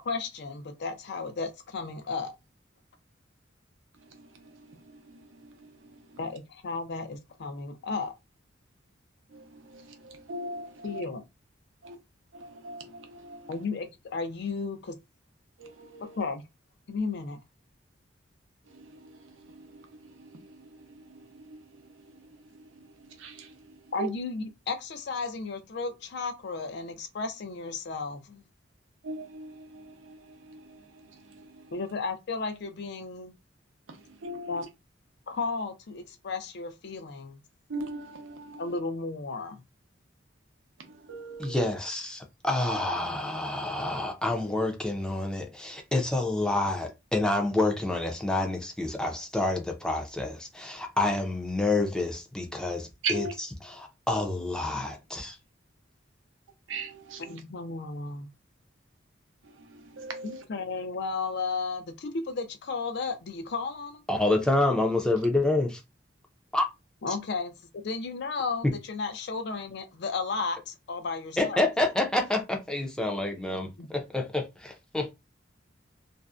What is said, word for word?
question, but that's how that's coming up. That is how that is coming up. Feeling. Are you, are you, because, okay, give me a minute. Are you exercising your throat chakra and expressing yourself? Because I feel like you're being uh, called to express your feelings a little more. Yes, uh, I'm working on it. It's a lot, and I'm working on it. It's not an excuse. I've started the process. I am nervous because it's a lot. Mm-hmm. Okay, well, uh, the two people that you called up, do you call on them? All the time, almost every day. Okay, so then you know that you're not shouldering it the, a lot all by yourself. You sound like them.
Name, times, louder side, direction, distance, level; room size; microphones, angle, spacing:
voice 1, 0.0-2.3 6.2-8.1 10.8-11.2 13.5-15.0 16.2-16.4 16.9-17.4 23.9-28.4 31.7-33.3 34.5-34.7 35.3-37.4 38.6-39.6 57.2-58.3 60.2-64.0 67.0-71.7 73.8-73.9, left 4 dB, 60° left, 0.4 m, -34 dB
voice 2, 9.3-11.0 11.8-12.0 12.3-13.5 15.6-16.1 18.7-18.8 20.3-20.4 21.5-21.6 23.2-23.5 24.0-24.1 29.0-30.2 30.5-30.9 31.2-31.4 33.9-34.7 37.7-38.6 40.8-41.5 53.0-53.3 56.7-57.2 59.9-60.4, right 3 dB, 85° right, 0.6 m, -38 dB
voice 3, 41.4-55.4 64.1-65.8 66.5-66.7 68.6-68.7 71.4-75.1, left 2 dB, 5° left, 0.4 m, -28 dB
2.6 x 2.0 x 2.3 m
head